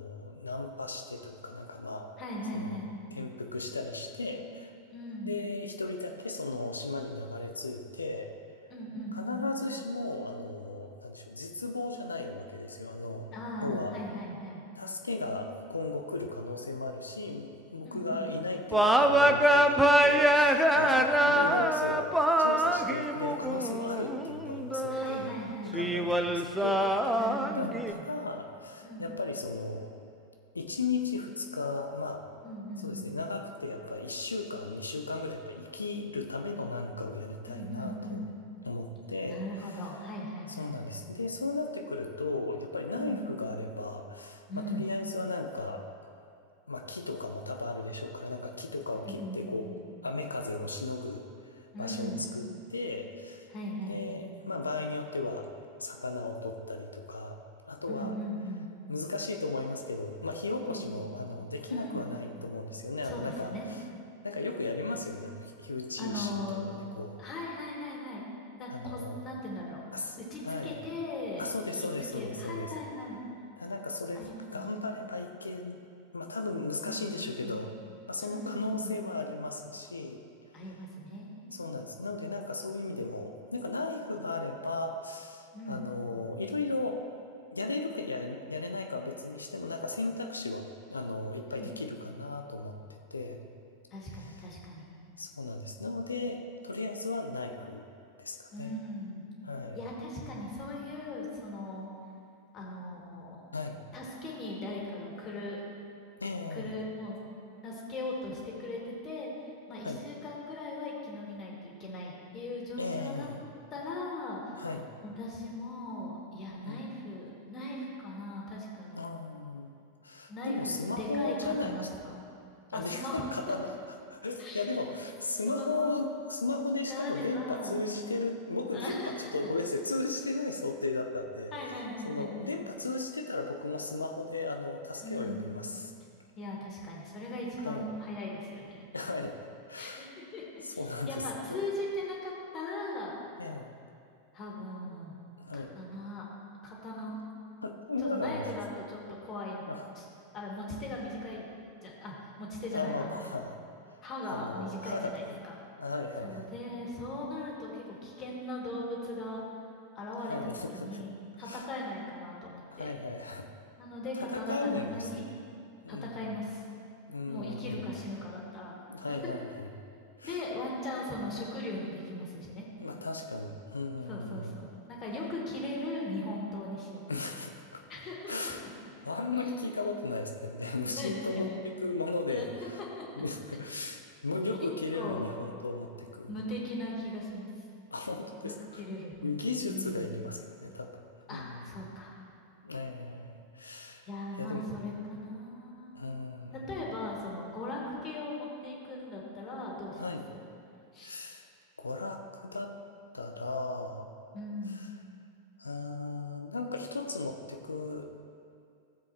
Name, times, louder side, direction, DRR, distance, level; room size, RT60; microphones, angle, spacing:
voice 1, 0.0-2.2 2.5-2.8 3.1-4.7 5.2-8.3 9.1-13.3 13.6-13.9 14.8-22.1 22.4-25.4 25.6-27.2 27.5-29.9 30.5-32.2 32.8-38.2 38.6-39.4 40.5-45.8 46.7-49.7 50.0-53.5 53.9-55.5 55.8-57.4 57.6-58.2 58.9-63.8 64.2-67.2 68.7-69.2 69.9-70.2 70.4-70.8 71.4-72.7 73.6-74.3 74.5-75.8 76.1-77.7 78.1-80.2 81.5-87.0 87.5-92.8 93.1-93.4 95.2-97.8 98.2-98.7 99.4-99.8 103.5-103.8 106.2-106.8 109.8-110.0 112.8-113.4 114.6-114.9 116.6-116.8 118.9-119.7 120.0-121.8 122.7-123.8 124.1-131.7 132.1-135.9 137.6-137.9 138.9-139.4 139.7-140.1 140.6-141.6 143.4-143.7 145.4-145.7 147.6-148.5 149.1-149.2 149.7-149.9 152.7-153.6 154.3-155.2 155.8-156.5 160.2-161.0 161.4-161.7 162.7-163.5 164.1-165.3 165.8-166.2 167.1-167.8 168.9-169.7 170.2-170.4 172.8-174.6 177.1-177.8 178.3-178.7 179.0-182.8 183.2-186.3 187.9-188.8 189.2-191.0 191.3-191.7 192.6-194.1 194.4-194.6 195.9-196.6 200.0-200.3 201.0-201.4 201.8-202.7 203.1-204.1 204.7-204.9 205.6-208.2, left 3 dB, 75° left, 5 dB, 0.6 m, -36 dB
voice 2, 2.2-2.9 4.9-5.3 8.7-9.4 13.3-14.6 17.8-18.3 20.7-21.5 24.9-26.0 27.2-28.0 28.8-29.1 32.4-33.2 37.5-38.3 39.2-40.7 42.9-43.2 44.5-44.8 48.9-49.6 51.7-52.2 53.5-54.2 57.9-58.6 60.6-61.1 61.7-62.1 63.0-63.7 66.0-66.7 67.2-68.2 68.6-69.8 70.2-71.5 71.8-73.2 74.1-74.8 76.8-77.6 78.2-79.0 80.5-81.6 85.5-85.8 91.4-91.7 93.9-94.9 98.5-99.2 99.7-101.9 102.5-103.4 103.9-105.6 106.5-107.2 107.6-109.3 109.7-113.3 113.7-114.6 115.0-119.1 120.3-122.1 122.7-123.2 124.4-124.7 125.4-126.0 126.9-127.8 128.7-129.1 131.5-132.5 135.0-135.4 136.4-138.9 139.8-140.4 140.7-143.1 144.3-145.1 145.5-146.2 146.6-147.2 148.0-149.6 150.3-151.5 151.8-153.2 154.0-155.5 156.2-159.4 160.0-160.4 160.7-161.1 161.4-162.9 163.8-165.2 165.9-166.6 167.3-168.8 170.2-172.6 174.1-177.0 177.9-178.5 180.8-181.6 182.3-182.5 182.8-183.1 184.9-185.2 186.3-187.5 188.4-189.3 189.7-190.0 191.3-192.2 194.0-195.9 196.7-200.4 200.9-201.1 204.3-204.8, left 1 dB, 30° left, -3 dB, 2.3 m, -39 dB
sound 1, 18.7-25.3 25.7-27.9, right 1 dB, 5° right, 0.6 m, -25 dB
15.5 x 7.6 x 3.0 m, 2.4 s
figure-of-eight pair, 90°, 0 cm